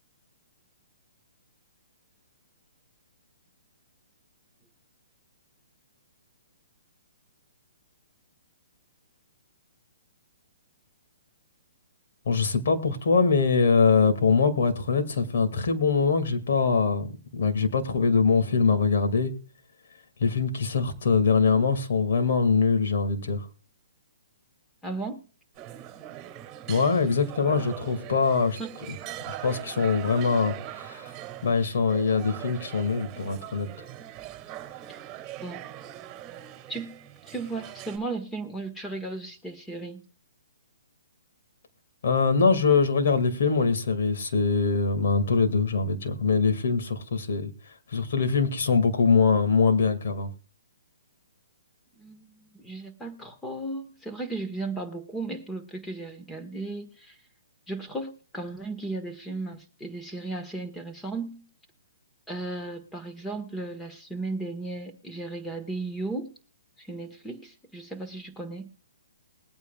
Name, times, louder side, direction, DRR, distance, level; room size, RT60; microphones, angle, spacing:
voice 1, 12.3-19.3 20.2-23.5 26.7-28.6 29.3-31.1 31.4-33.7 42.0-47.5 47.9-50.3, left 5 dB, 65° left, 8 dB, 2.3 m, -23 dB
voice 2, 24.8-25.2 28.6-28.7 34.9-35.0 35.4-35.6 36.7-40.0 52.0-57.2 57.7-61.5 62.3-66.3 66.8-68.7, right 2 dB, 5° left, 6 dB, 1.7 m, -35 dB
sound 1, 25.5-38.0, right 12 dB, 20° right, 3.0 m, -41 dB
21.5 x 8.9 x 2.4 m, 0.39 s
hypercardioid pair, 145°, 0 cm